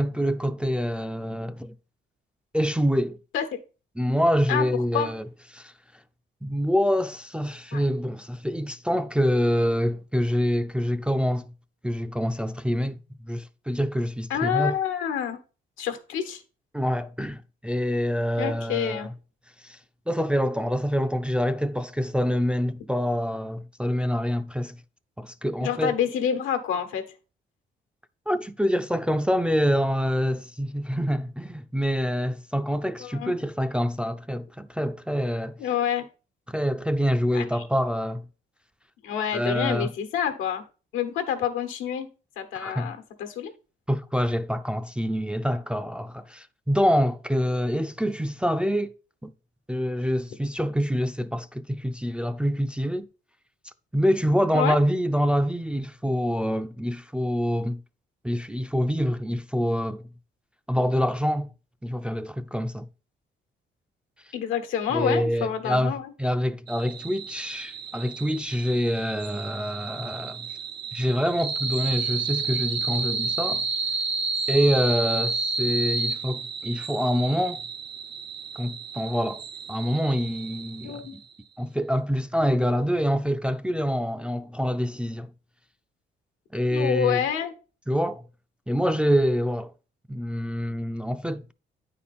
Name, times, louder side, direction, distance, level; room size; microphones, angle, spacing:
voice 1, 0.0-1.7 2.5-3.2 4.0-5.2 5.5-5.7 6.4-11.5 11.8-13.0 13.2-14.7 16.7-19.1 19.6-19.8 20.1-24.8 25.2-25.9 28.3-35.5 36.5-38.2 39.3-39.9 42.5-42.9 43.9-48.9 49.2-49.3 49.7-53.1 53.9-57.8 58.2-60.0 60.7-61.5 61.8-62.9 64.9-70.5 70.9-73.6 74.5-77.6 78.6-79.4 79.7-81.0 81.6-85.3 86.5-87.2 87.9-88.2 88.7-89.7 90.1-91.5, equal, 5° right, 0.4 m, -26 dB
voice 2, 14.3-15.4 15.8-16.4 18.4-19.1 25.6-27.0 33.0-33.3 35.6-36.0 37.3-37.6 39.0-40.6 40.9-42.1 42.4-43.5 54.5-54.8 64.3-66.1 80.8-81.2 86.7-87.5, left 8 dB, 90° left, 1.2 m, -27 dB
sound 1, 66.7-81.2, right 4 dB, 55° right, 0.6 m, -31 dB
9.2 x 4.3 x 4.2 m
cardioid pair, 90°, 20 cm